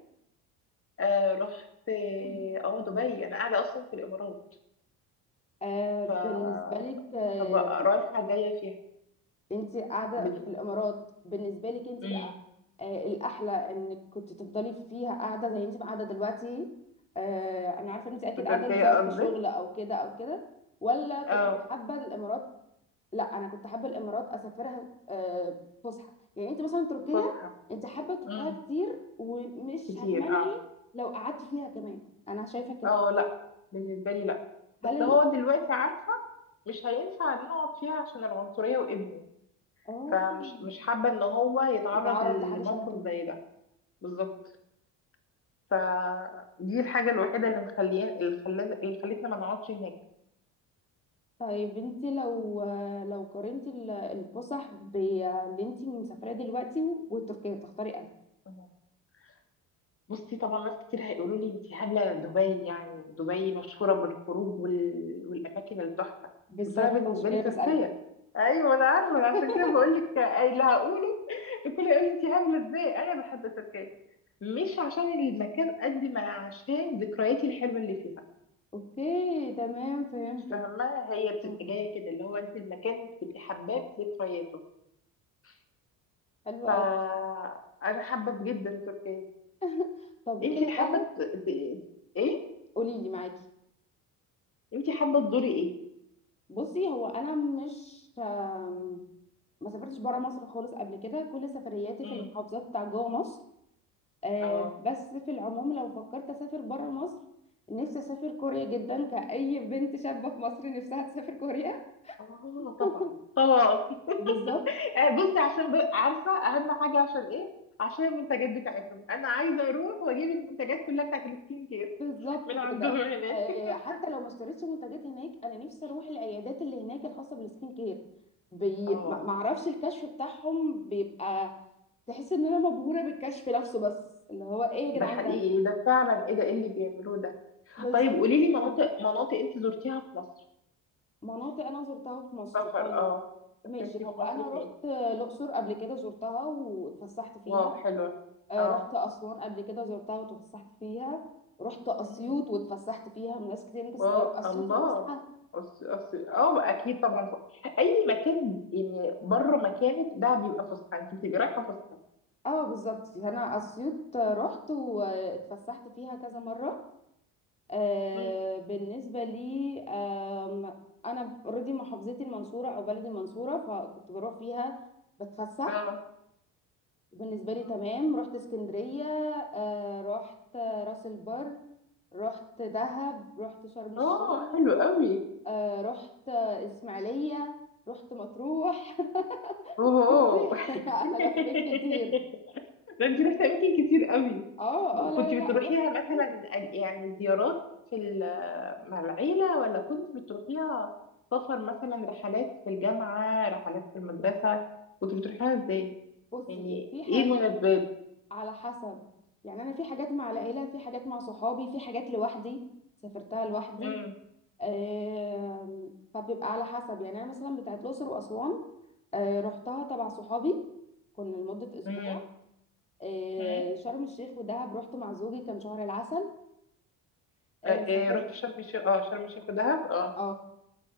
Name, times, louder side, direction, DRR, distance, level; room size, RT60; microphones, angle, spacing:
voice 1, 1.0-1.6 1.9-4.3 6.1-6.8 7.4-8.7 10.2-10.4 12.0-12.3 18.5-19.3 21.3-21.6 27.1-27.2 28.3-28.5 30.0-30.5 32.8-33.3 33.7-34.4 35.0-36.2 36.7-39.2 40.1-43.4 44.0-44.3 45.7-49.9 58.5-58.7 60.1-66.1 66.8-67.9 68.3-73.9 74.4-78.0 80.5-84.4 86.7-89.2 90.4-90.9 91.2-91.8 92.1-92.4 94.7-95.7 102.0-102.3 104.4-104.7 112.2-112.9 113.4-113.8 114.1-114.3 114.7-117.5 117.8-121.9 122.5-123.4 123.6-123.7 128.9-129.2 134.9-137.3 137.7-140.2 142.5-143.2 143.8-143.9 144.2-144.3 144.5-144.7 147.5-148.1 148.6-148.8 154.0-155.1 155.5-157.3 157.8-161.7 168.1-168.3 175.7-176.0 184.0-185.2 189.8-190.7 191.2-192.0 193.0-194.4 194.9-197.6 197.9-200.9 201.3-204.6 205.0-205.9 206.5-207.9 213.8-214.1 221.9-222.2 223.4-223.6 227.6-230.1, left 4 dB, 35° left, 6 dB, 2.8 m, -28 dB
voice 2, 5.6-7.9 9.5-11.0 11.2-12.3 12.8-16.7 17.1-20.4 20.8-21.3 21.7-22.4 23.1-25.6 25.8-26.1 26.4-27.3 27.7-30.6 30.9-32.0 32.3-32.9 34.8-35.2 39.9-40.7 42.0-43.1 51.4-58.1 66.5-67.8 69.3-69.8 78.7-80.6 81.4-81.6 86.5-86.8 89.6-89.9 90.3-91.0 92.8-93.3 96.5-99.0 99.6-103.4 104.2-107.1 107.7-111.8 112.0-112.2 112.6-113.1 114.2-114.6 122.0-122.9 123.3-128.0 128.5-131.5 132.1-134.0 134.3-135.4 137.8-138.2 141.2-142.5 142.8-143.1 143.6-147.7 148.5-151.2 151.6-155.2 156.6-156.8 162.4-165.4 165.7-166.8 167.7-170.7 171.0-174.8 175.2-175.8 177.1-181.6 182.1-184.6 185.5-187.6 187.9-192.1 193.1-193.3 194.6-195.7 196.1-196.3 206.3-207.4 208.3-209.0 209.4-212.6 213.0-214.0 214.6-218.6 219.1-220.6 221.2-222.3 223.0-226.3 227.6-228.2 230.2-230.3, left 2 dB, 15° left, 5 dB, 2.8 m, -34 dB
13.5 x 9.0 x 8.1 m, 0.77 s
supercardioid pair, 90°, 38 cm